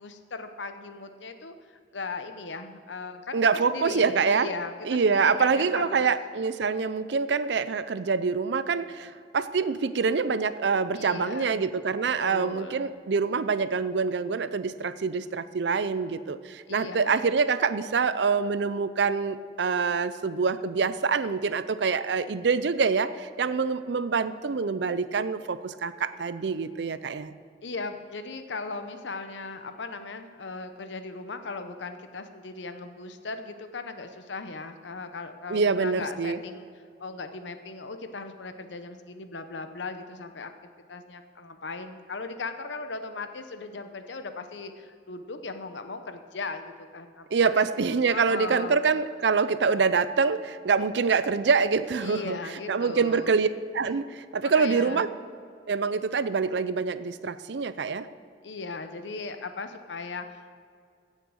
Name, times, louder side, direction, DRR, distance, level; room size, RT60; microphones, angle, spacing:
voice 1, 0.0-6.1 10.9-11.6 12.2-12.8 16.7-17.2 27.6-36.7 37.0-40.5 40.9-47.7 48.1-48.8 52.0-53.3 54.4-55.1 58.4-60.6, left 3 dB, 85° left, 8 dB, 0.9 m, -38 dB
voice 2, 3.3-4.5 4.8-27.3 35.5-36.4 47.3-52.4 52.7-53.5 53.7-55.1 55.7-58.1, right 5 dB, 70° right, 14 dB, 0.5 m, -25 dB
16.0 x 6.5 x 6.4 m, 2.2 s
head